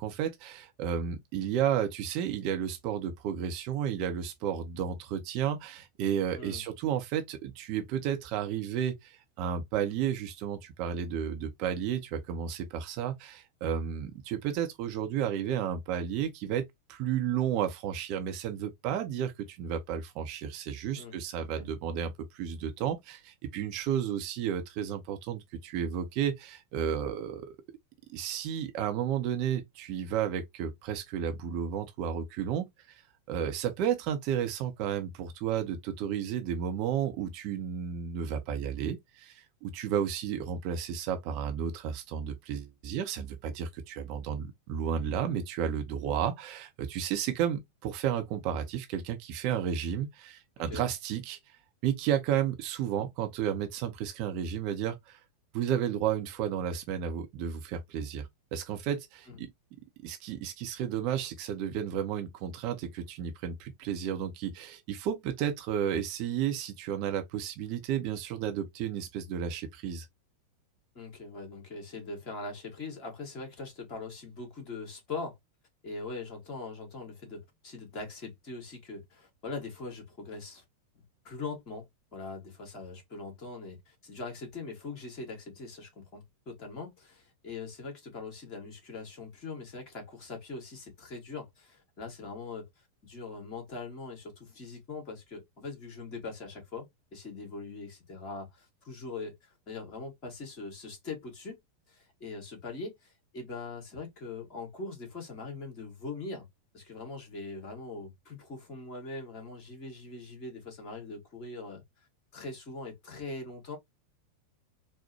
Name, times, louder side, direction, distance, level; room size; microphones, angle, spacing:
voice 1, 0.0-27.6 28.1-33.0 33.3-51.4 51.8-55.2 55.5-59.5 60.0-70.1, right 9 dB, 45° right, 0.7 m, -32 dB
voice 2, 21.0-21.7 50.7-50.9 53.0-53.1 59.3-59.4 70.9-75.4 75.8-80.6 80.9-92.6 93.1-101.6 101.9-106.5 106.7-111.8 112.3-113.8, left 3 dB, 40° left, 2.1 m, -42 dB
4.3 x 2.1 x 2.7 m
figure-of-eight pair, 90°, 0 cm